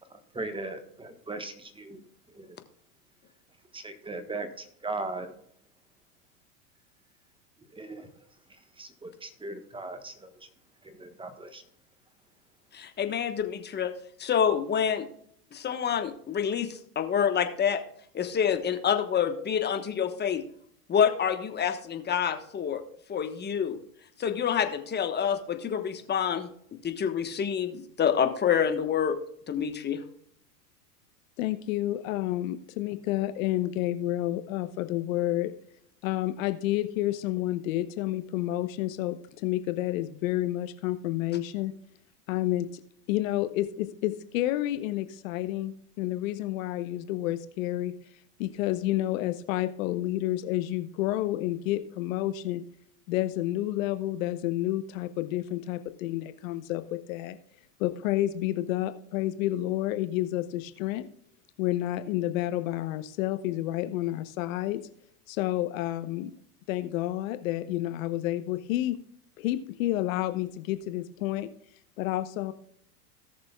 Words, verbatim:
I pray that that blesses you. That you take that back to God and see what the Spirit of God tells you. Amen. God bless you. Amen, Demetria. So when someone released a word like that, it says, in other words, be it unto your faith. What are you asking God for for you? So you don't have to tell us, but you can respond. Did you receive the a prayer and the word, Demetria? Thank you, um, Tamika and Gabriel, uh, for the word. Um, I did hear someone did tell me promotion. So Tamika, that is very much confirmation. I'm in, you know, it's, it's, it's scary and exciting. And the reason why I use the word scary, because, you know, as fivefold leaders, as you grow and get promotion, there's a new level, there's a new type of different type of thing that comes up with that. But praise be the God, praise be the Lord. It gives us the strength. We're not in the battle by ourselves. He's right on our sides. So um, thank God that, you know, I was able, he, he, he allowed me to get to this point, but also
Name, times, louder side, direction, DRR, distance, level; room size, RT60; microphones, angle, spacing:
voice 1, 0.3-2.0 2.3-2.6 3.7-5.3 7.7-8.1 8.5-10.5 10.8-11.6, right 2 dB, 10° right, 8 dB, 1.3 m, -38 dB
voice 2, 12.7-13.9 14.2-15.0 15.5-17.8 18.1-20.4 20.9-22.8 23.1-23.8 24.2-26.5 26.8-29.2 29.5-30.0, left 8 dB, 20° left, 7 dB, 1.2 m, -27 dB
voice 3, 31.4-35.5 36.0-41.7 42.3-42.8 43.1-47.9 48.4-52.6 53.1-57.4 57.8-61.1 61.6-64.8 65.3-66.3 66.7-69.0 69.4-71.5 72.0-72.5, left 15 dB, 60° left, 11 dB, 1.0 m, -30 dB
17.5 x 6.6 x 2.3 m, 0.68 s
hypercardioid pair, 105°, 46 cm